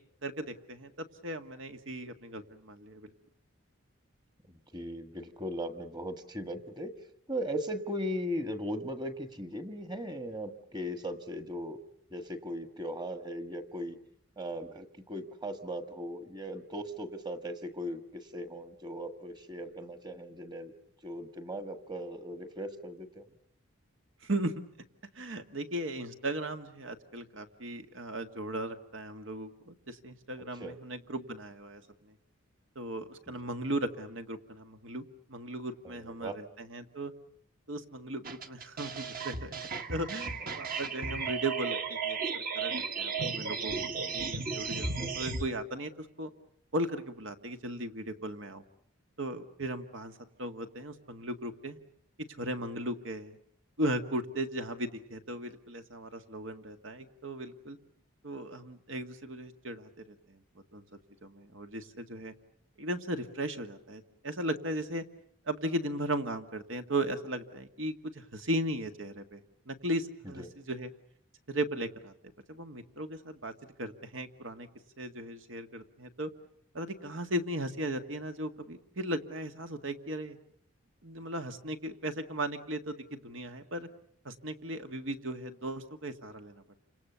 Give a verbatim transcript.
करके देखते हैं, तब से अब मैंने इसी अपनी गर्लफ्रेंड मान लिया है, बिल्कुल। जी, बिल्कुल, आपने बहुत अच्छी बात बताई। तो ऐसे कोई रोज़मर्रा की चीज़ें भी हैं आपके हिसाब से जो जैसे कोई त्योहार है या कोई अ, घर की कोई ख़ास बात हो या दोस्तों के साथ ऐसे कोई किस्से हों जो आप शेयर करना चाहें, जिन्हें जो दिमाग आपका रिफ्रेश कर देते हों? देखिए, इंस्टाग्राम जो है आजकल काफ़ी अ, जोड़ा रखता है हम लोगों को। जैसे इंस्टाग्राम अच्छा। में हमने ग्रुप बनाया हुआ है सबने, तो उसका नाम मंगलू रखा है हमने ग्रुप का नाम मंगलू। मंगलू ग्रुप में अरे हम वाह! रहते हैं, तो तो उस मंगलू ग्रुप में हम जुड़े हुए हैं, तो वहाँ पर जो है हम वीडियो कॉल देखिए अक्सर करा करते हैं आपस में लोगों को कि जुड़ जाओ। अगर कोई आता नहीं है तो उसको कॉल करके बुलाते हैं कि जल्दी वीडियो कॉल में आओ। तो फिर हम पाँच सात लोग होते हैं उस मंगलू ग्रुप के कि छोरे मंगलू के अ, कूटते जहाँ भी दिखे, तो बिल्कुल ऐसा हमारा स्लोगन रहता है। तो बिल्कुल, तो हम एक-दूसरे को जो है चिढ़ाते रहते हैं बहुत उन सब चीज़ों में, और जिससे जो है एकदम से रिफ्रेश हो जाता है। ऐसा लगता है जैसे अब देखिए दिन भर हम काम करते हैं, तो ऐसा लगता है कि कुछ हँसी नहीं है चेहरे पे, नकली स जी। हँसी जो है चेहरे पे लेकर आते हैं। पर जब हम मित्रों के साथ बातचीत करते हैं, पुराने किस्से जो है शेयर करते हैं, तो पता नहीं कहाँ से इतनी हँसी आ जाती है ना, जो कभी फिर लगता है, एहसास होता है कि अरे! द मतलब हँसने के पैसे कमाने के लिए तो देखिए दुनिया है, पर हँसने के लिए अभी भी जो है दोस्तों का ही सहारा लेना पड़ता है।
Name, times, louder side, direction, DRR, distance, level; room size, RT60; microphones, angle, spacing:
voice 1, 0.2-3.1 24.2-24.6 25.2-32.1 32.8-37.1 37.7-39.6 39.9-43.9 44.1-46.3 46.7-48.6 49.2-51.8 52.4-53.4 53.8-57.8 58.2-60.4 60.7-60.8 61.2-62.3 62.8-65.0 65.5-70.9 71.5-72.1 72.5-73.5 73.8-74.7 75.0-76.3 76.7-80.4 81.0-83.9 84.3-86.6, right 1 dB, 70° right, 7 dB, 1.9 m, -37 dB
voice 2, 4.7-6.9 7.3-11.8 12.1-14.0 14.4-20.7 21.0-23.2 30.6-30.8 35.8-36.4 45.0-45.1 70.4-70.5, equal, 20° right, 9 dB, 1.6 m, -38 dB
sound 1, 38.2-45.4, right 4 dB, 45° right, 1.7 m, -35 dB
29.5 x 26.5 x 6.9 m, 0.64 s
head